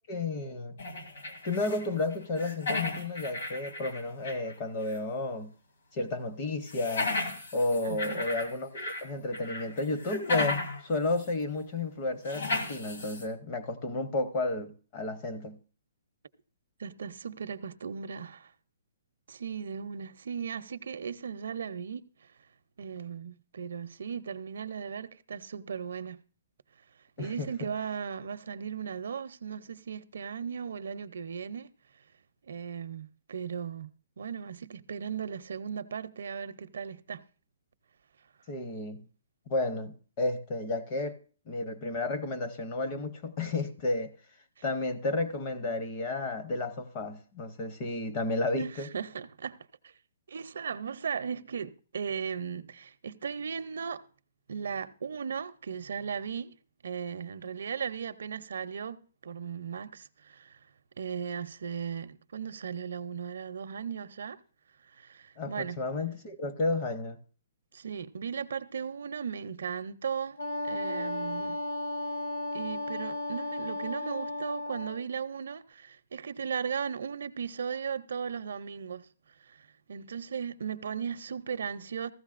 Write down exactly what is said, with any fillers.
que estoy muy acostumbrado a escuchar el acento argentino, ya que por lo menos eh, cuando veo ciertas noticias o, o veo algunos videos de entretenimiento de YouTube, pues suelo seguir muchos influencers argentinos, entonces me acostumbro un poco al, al acento. Ya estás súper acostumbrada. Sí, de una. Sí, así que esa ya la vi. em, pero sí, terminala de ver que está súper buena. Y dicen que va, va a salir una dos, no sé si este año o el año que viene. em, pero bueno, así que esperando la segunda parte a ver qué tal está. Sí, bueno, este, ya que mi re- primera recomendación no valió mucho, este, también te recomendaría The Last of Us. No sé si también la viste. Esa, vos sabés que em, estoy viendo la uno que ya la vi. eh, en realidad la vi apenas salió por Max. eh, hace, ¿cuándo salió la uno? ¿Era dos años ya? Bueno, Aproximadamente sí, creo que dos años. sí, vi la parte uno, me encantó. em, y, pero no me- lo que no me gustó cuando vi la uno es que te largaban un episodio todos los domingos. Entonces me ponía súper ansiosa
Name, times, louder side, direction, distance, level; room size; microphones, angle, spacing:
voice 1, 0.1-0.8 1.4-5.5 5.9-7.1 7.5-15.6 27.2-27.7 38.5-39.0 39.5-41.2 41.5-44.1 44.6-48.9 65.4-67.2, left 2 dB, 25° left, 0.6 m, -32 dB
Horrifying Laughing, 0.8-4.5 4.9-5.0 6.7-9.0 9.3-10.8 11.2-11.3 12.3-13.3, left 2 dB, 65° left, 2.1 m, -34 dB
voice 2, 7.8-8.2 16.8-18.5 19.3-22.3 22.8-26.2 27.2-31.7 32.5-33.9 34.2-37.2 48.6-49.6 49.8-49.9 50.3-54.0 54.5-56.5 56.8-60.6 61.0-64.4 64.8-65.8 67.7-70.4 70.6-71.6 72.5-79.1 79.4-82.1, right 7 dB, 70° right, 0.5 m, -37 dB
Wind instrument woodwind instrument, 70.4-75.0, left 1 dB, 85° left, 1.2 m, -34 dB
15.0 x 13.5 x 2.4 m
hypercardioid pair, 175°, 0 cm